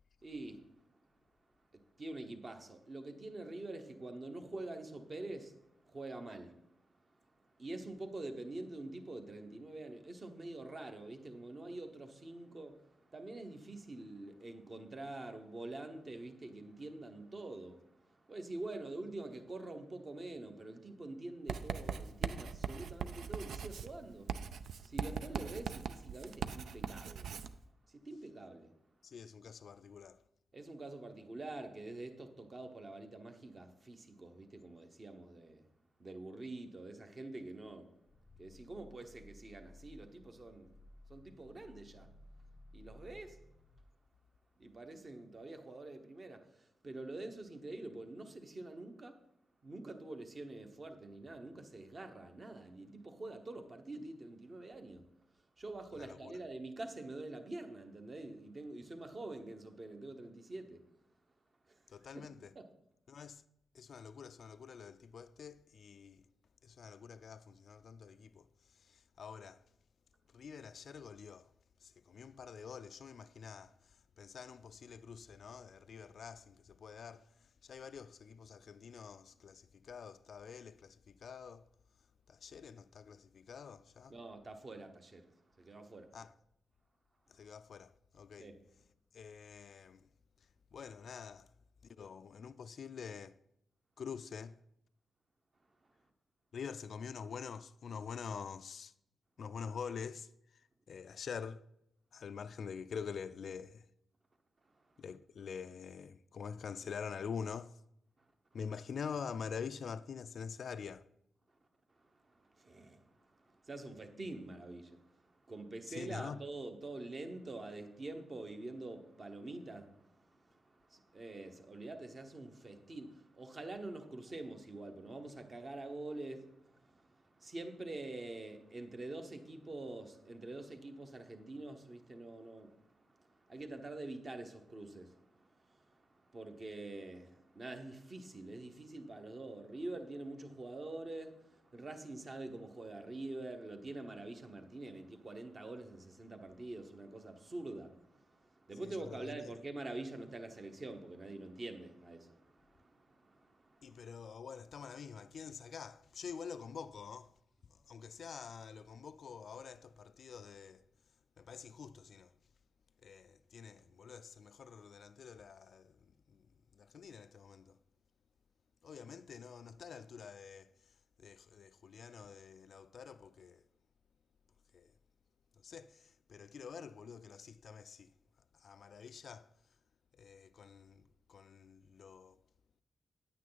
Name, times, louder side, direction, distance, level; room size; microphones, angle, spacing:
voice 1, 0.2-0.7 1.7-5.6 5.8-6.6 7.6-24.3 24.8-27.3 27.9-28.7 30.5-35.6 36.0-37.9 38.4-40.7 41.1-42.1 42.7-43.4 44.6-49.2 49.6-55.1 55.6-60.8 61.7-61.8 62.5-62.6 84.1-85.3 85.6-86.1 88.4-88.6 104.8-105.0 112.0-154.0, right 2 dB, 30° right, 1.1 m, -46 dB
Writing, 21.5-27.5, right 7 dB, 75° right, 0.5 m, -40 dB
voice 2, 29.0-30.2 55.9-56.4 61.9-62.6 63.1-63.4 63.7-66.3 66.6-69.7 70.3-71.5 71.8-81.7 82.3-84.2 86.1-86.3 87.3-88.5 89.1-90.1 90.4-91.5 91.8-93.4 94.0-94.6 96.5-98.9 99.4-101.6 102.1-103.9 105.0-107.8 108.5-111.1 115.9-116.4 148.8-149.5 153.8-157.4 157.7-160.9 161.4-162.3 163.0-167.8 168.8-173.7 174.7-174.9 175.5-178.2 178.5-179.8 180.1-182.4, left 6 dB, 55° left, 0.3 m, -47 dB
Growling, 38.0-43.9, left 1 dB, 5° left, 0.7 m, -58 dB
9.8 x 9.2 x 4.0 m
wide cardioid pair, 135°, 0 cm